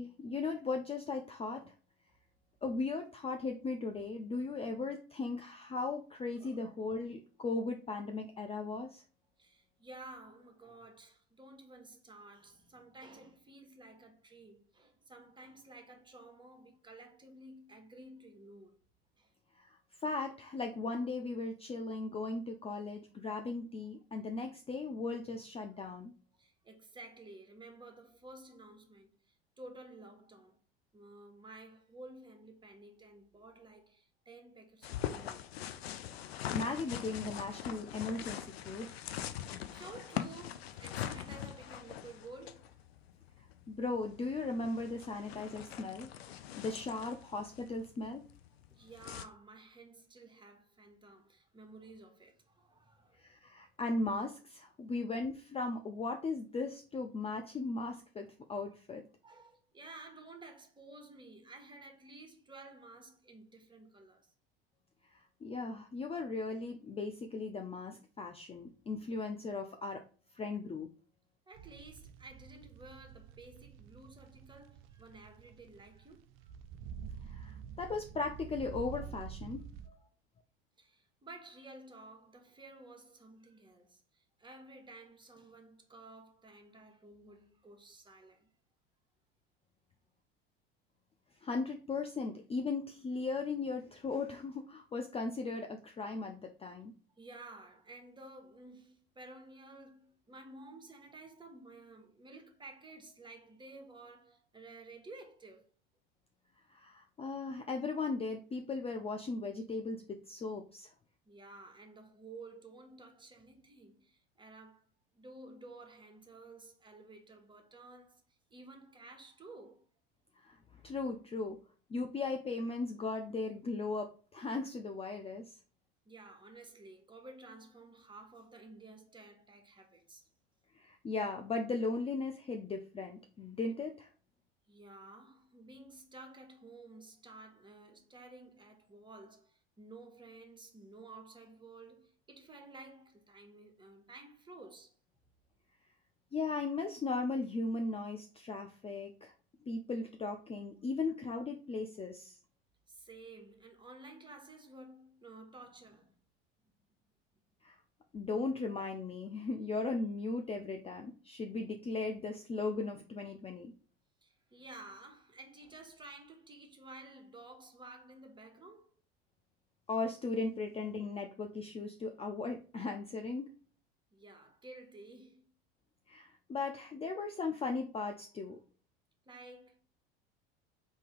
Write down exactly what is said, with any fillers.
You know what just I thought? A weird thought hit me today. Do you ever think how crazy the whole COVID pandemic era was? Yeah, oh my god, don't even start. Sometimes it feels like a dream, sometimes like a trauma we collectively agreed to ignore. Fact, like one day we were chilling, going to college, grabbing tea, and the next day world just shut down. Exactly. Remember the first announcement total lockdown. Uh, my whole family panicked and bought like ten packets of Maggie. Maggie became the national emergency food. So true, and sanitizer became liquid gold. Bro, do you remember the sanitizer smell? The sharp hospital smell? Yeah, my hands still have phantom memories of it. And masks? We went from what is this to matching mask with outfit. Yeah, don't expose me. I had at least twelve masks in different colors. Yeah, you were really basically the mask fashion influencer of our friend group. At least I didn't wear the basic blue surgical one every day like you. That was practically over fashion. But real talk, the fear was something else. Every time someone coughed, the entire room would go silent. one hundred percent. Even clearing your throat was considered a crime at the time. Yeah, and the mm, perennial. My mom sanitized the mi- milk packets like they were ra- radioactive. Uh, everyone did. People were washing vegetables with soaps. Yeah, and the whole don't touch anything. And do door handles, elevator buttons, even cash too. True, true. U P I payments got their glow up thanks to the virus. Yeah, honestly, COVID transformed half of the India's te- tech habits. Yeah, but the loneliness hit different, didn't it? Yeah, being stuck at home, start, uh, staring at walls, no friends, no outside world. It felt like time uh, time froze. Yeah, I miss normal human noise, traffic, people talking, even crowded places. Same, and online classes were uh, torture. Don't remind me. You're on mute every time. Should be declared the slogan of twenty twenty. Yeah, and teachers trying to teach while dogs barked in the background. Or student pretending network issues to avoid answering. Yeah, guilty. But there were some funny parts too. Like,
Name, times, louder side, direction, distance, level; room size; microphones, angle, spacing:
voice 1, 0.0-1.7 2.6-9.0 19.6-26.1 36.5-38.9 43.7-46.1 46.6-48.2 53.2-59.0 65.4-70.0 70.3-70.9 77.3-80.0 91.4-96.9 106.7-110.9 120.4-121.6 121.9-125.5 130.7-134.1 146.3-149.3 149.7-152.4 157.6-157.8 158.1-163.7 169.9-173.5 176.1-178.6, left 3 dB, 20° left, 0.5 m, -37 dB
voice 2, 9.4-18.8 19.2-19.3 26.4-30.6 30.9-35.5 39.3-42.8 47.0-47.1 48.7-53.4 59.2-64.3 71.5-76.5 80.8-88.5 97.2-105.7 111.3-114.9 115.1-118.2 118.5-119.8 126.0-130.3 134.7-144.9 152.9-156.1 164.2-168.9 174.1-175.4 179.2-179.8, right 2 dB, 15° right, 1.1 m, -53 dB
sound 1, 34.8-49.3, left 11 dB, 85° left, 0.5 m, -43 dB
sound 2, 71.5-79.9, right 8 dB, 45° right, 0.4 m, -48 dB
3.7 x 2.8 x 4.4 m
hypercardioid pair, 80°, 31 cm